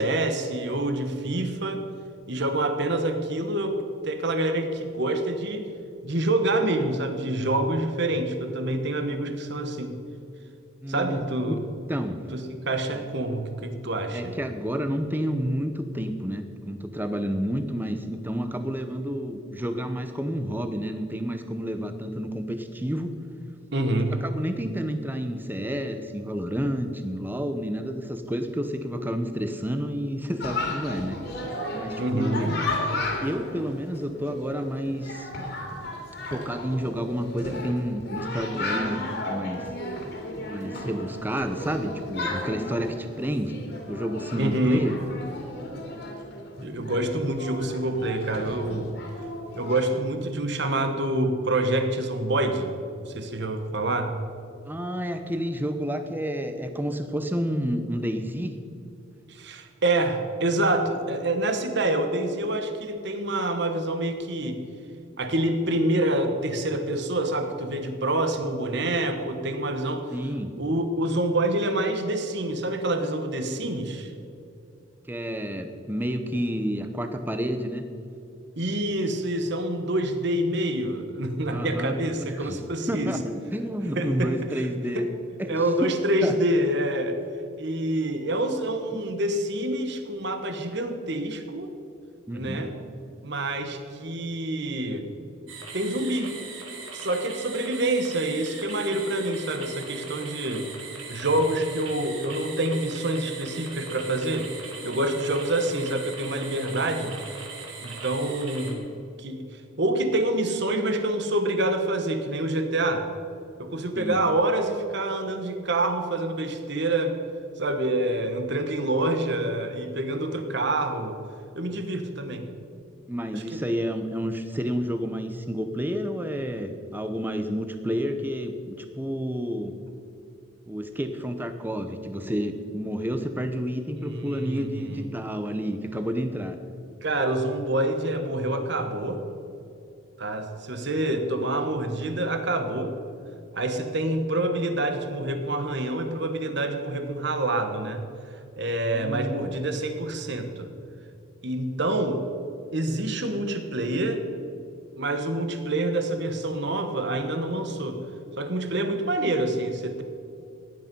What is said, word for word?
C S ou de FIFA e jogam apenas aquilo. Tem aquela galera que gosta de, de jogar mesmo, sabe? De jogos diferentes. Eu também tenho amigos que são assim. Sabe? Tu, então, tu se encaixa como? O que, que tu acha? É que agora não tenho muito tempo, né? Não tô trabalhando muito, mas então eu acabo levando jogar mais como um hobby, né? Não tenho mais como levar tanto no competitivo. Uhum. Eu acabo nem tentando entrar em C S, em Valorant, em LoL, nem nada dessas coisas, porque eu sei que eu vou acabar me estressando e você sabe como é, né? Uhum. Eu, pelo menos, eu tô agora mais focado em jogar alguma coisa que tem uma história mais, mais rebuscada, sabe? Tipo, aquela história que te prende, o jogo single player. Uhum. Eu gosto muito de jogo single player, cara. Eu, eu gosto muito de um chamado Project Zomboid. Não sei se você já ouviu falar. Ah, é aquele jogo lá que é, é como se fosse um, um DayZ. É, exato. É, é nessa ideia. O DayZ eu acho que ele tem uma, uma visão meio que aquele primeira, terceira pessoa, sabe? Que tu vê de próximo o boneco, tem uma visão. Sim. O, o Zomboid ele é mais The Sims, sabe aquela visão do The Sims? Que é meio que a quarta parede, né? Isso, isso, é um dois D e meio na ah, minha cabeça, é como se fosse isso. um dois três D. É um dois três D, é. E é um, é um The Sims com um mapa gigantesco, uhum. né? Mas que tem zumbi. Só que é de sobrevivência, e isso que é maneiro pra mim, sabe? Essa questão de jogos que eu, eu não tenho missões específicas pra fazer. Eu gosto de jogos assim, sabe? Que eu tenho uma liberdade. Então, que, ou que tenham missões, mas que eu não sou obrigado a fazer, que nem o G T A. Eu consigo pegar horas e ficar andando de carro, fazendo besteira, sabe? É, entrando em loja e pegando outro carro. Eu me divirto também. Mas Acho isso que... aí é um, é um, seria um jogo mais single player ou é algo mais multiplayer, que tipo o Escape from Tarkov, que você morreu, você perde o item pro fulaninho de, de tal ali, que acabou de entrar? Cara, o Zomboid é morreu, acabou, tá? Se você tomar uma mordida, acabou. Aí você tem probabilidade de morrer com arranhão e probabilidade de morrer com ralado, né? É, mas mordida é cem por cento. Então, existe o multiplayer, mas o multiplayer dessa versão nova ainda não lançou. Só que o multiplayer é muito maneiro, assim, você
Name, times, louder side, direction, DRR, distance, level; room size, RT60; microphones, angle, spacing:
voice 1, 0.0-1.8 2.3-3.8 4.0-5.7 6.0-10.0 10.9-11.6 12.3-14.4 23.7-24.1 32.0-32.6 44.4-44.9 46.6-48.9 49.5-52.7 53.1-54.1 59.3-64.6 65.2-70.0 70.6-74.1 78.6-83.2 84.0-84.3 84.9-85.1 85.5-87.2 87.6-91.7 92.3-92.7 93.2-95.1 95.7-96.3 96.9-100.7 101.1-104.5 104.8-107.1 107.8-108.8 109.2-109.4 109.8-113.0 113.6-117.1 117.6-121.2 121.5-122.4 123.3-123.6 134.0-135.0 137.0-139.2 140.2-142.9 143.5-148.0 148.6-150.7 151.4-152.2 152.7-154.2 155.0-158.0 158.4-160.0, right 1 dB, 55° right, 7 dB, 1.3 m, -27 dB
voice 2, 10.8-11.6 11.9-12.2 12.9-13.1 14.1-23.2 24.1-31.2 31.7-32.5 33.2-35.3 36.2-39.7 40.4-43.6 43.9-45.0 54.6-58.5 70.1-70.5 75.1-77.9 81.5-81.9 82.2-85.1 85.4-85.5 86.2-86.3 88.9-89.0 92.3-92.7 114.0-114.2 123.1-129.7 130.7-136.6 148.8-149.6, equal, 10° right, 7 dB, 0.9 m, -30 dB
Chatter, 30.4-50.0, left 2 dB, 55° left, 2.8 m, -34 dB
sound 1, 95.5-108.7, right 4 dB, 75° right, 3.0 m, -40 dB
16.0 x 11.5 x 5.4 m, 2.6 s
head